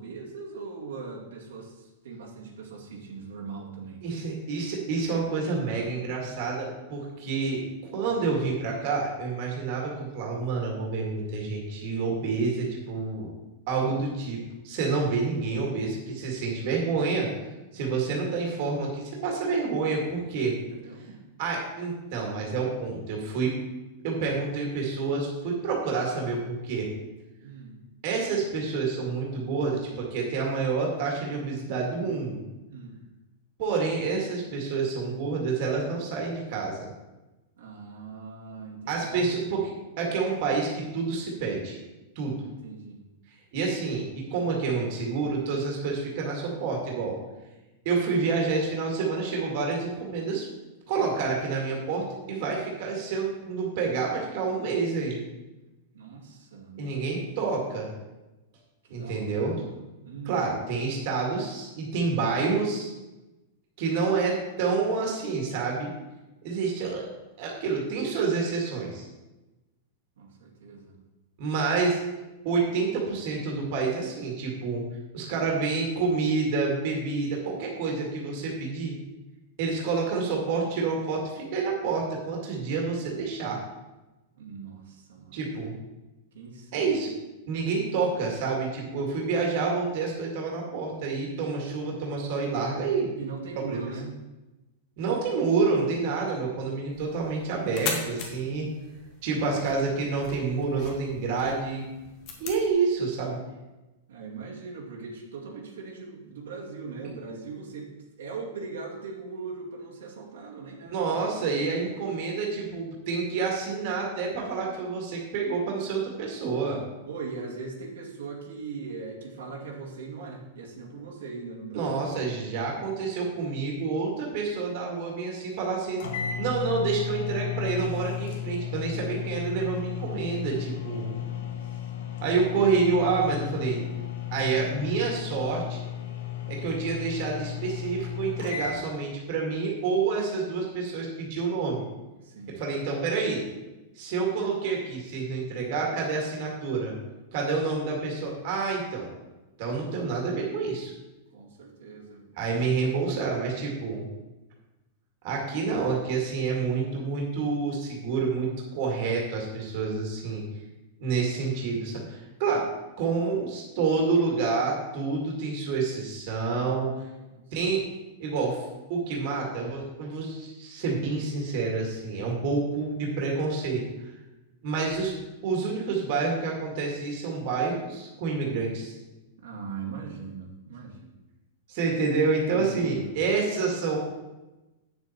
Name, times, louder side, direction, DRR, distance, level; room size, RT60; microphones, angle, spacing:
voice 1, 0.0-4.0 8.0-8.3 20.7-21.2 27.4-27.8 32.7-33.0 37.6-39.3 42.4-43.0 55.9-57.0 57.4-57.5 58.8-60.4 70.2-70.9 84.3-85.4 86.3-87.0 93.2-94.2 104.1-107.9 108.2-111.2 116.5-116.7 117.0-122.0 131.1-132.1 136.5-136.8 142.2-142.6 151.3-152.2 155.5-155.6 167.3-167.7 179.4-181.2 182.5-183.1, right 4 dB, 85° right, -3 dB, 2.2 m, -40 dB
voice 2, 4.0-7.6 7.9-13.3 13.7-14.4 14.6-17.3 17.7-20.6 21.4-23.5 24.0-26.9 28.0-32.4 33.6-36.9 38.9-41.8 42.2-42.5 43.5-47.2 47.9-50.5 50.9-55.2 56.8-57.9 58.9-59.5 60.3-62.9 63.8-65.9 66.4-67.1 67.4-69.1 71.4-72.0 72.4-74.8 75.1-78.9 79.6-83.6 85.3-85.7 86.7-87.1 87.5-93.1 93.7-93.8 95.0-98.7 99.2-101.8 102.4-103.4 110.9-116.8 121.7-126.0 126.4-131.1 132.2-133.9 134.3-135.8 136.5-141.9 142.5-143.4 144.0-146.9 147.3-149.1 149.6-150.9 152.4-154.1 155.2-160.4 161.0-162.7 163.0-166.9 167.5-167.8 168.2-168.6 168.9-173.8 174.6-175.1 175.4-179.0 181.7-184.0, right 4 dB, 40° right, -1 dB, 2.0 m, -28 dB
sound 1, 96.9-102.7, left 5 dB, 30° left, 1.3 m, -40 dB
sound 2, 125.6-125.7 126.0-138.8, left 10 dB, 65° left, 1.3 m, -34 dB
8.9 x 7.0 x 4.4 m, 1.0 s
supercardioid pair, 175°, 0 cm